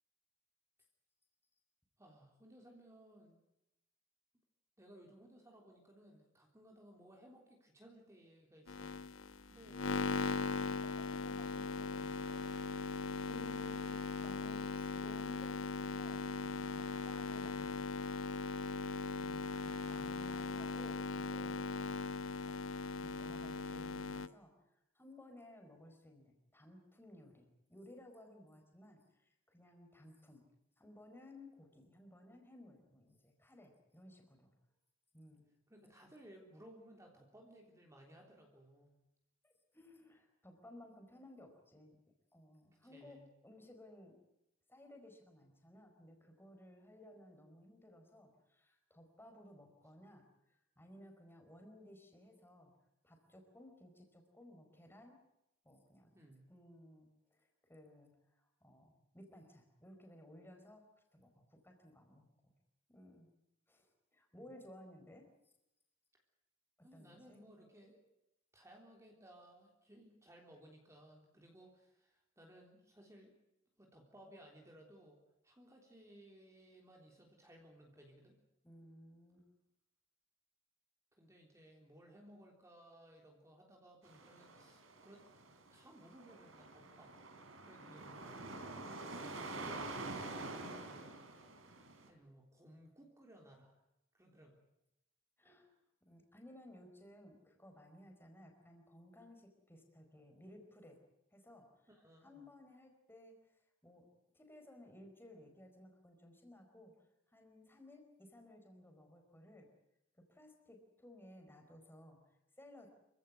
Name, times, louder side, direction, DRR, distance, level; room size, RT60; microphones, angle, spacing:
voice 1, 2.0-3.4 4.8-9.8 10.1-12.4 19.9-20.6 21.7-22.0 35.7-39.0 42.8-43.3 56.1-56.5 64.3-64.5 66.1-66.2 66.8-68.0 68.5-73.4 73.8-78.4 81.1-85.3 85.7-87.2 87.6-91.3 92.1-93.8 94.1-94.6 101.9-102.4, right 1 dB, 15° right, 0 dB, 3.5 m, -60 dB
sound 1, 8.7-24.3, left 3 dB, 80° left, 1.0 m, -39 dB
voice 2, 13.3-18.1 22.9-30.4 30.8-34.5 35.1-35.5 39.4-42.0 42.3-44.2 44.7-52.7 53.0-55.2 55.6-56.1 56.5-60.8 61.1-62.5 62.9-63.3 63.7-65.3 66.9-67.4 78.6-79.5 95.4-95.7 96.0-101.0 101.3-101.9 102.2-103.4 103.8-104.1 104.3-106.9 107.3-109.7 110.2-112.3 112.6-112.9, left 1 dB, 10° left, 4 dB, 4.6 m, -58 dB
sound 2, 84.0-92.1, right 2 dB, 80° right, 3.8 m, -47 dB
26.5 x 16.0 x 9.6 m, 0.87 s
head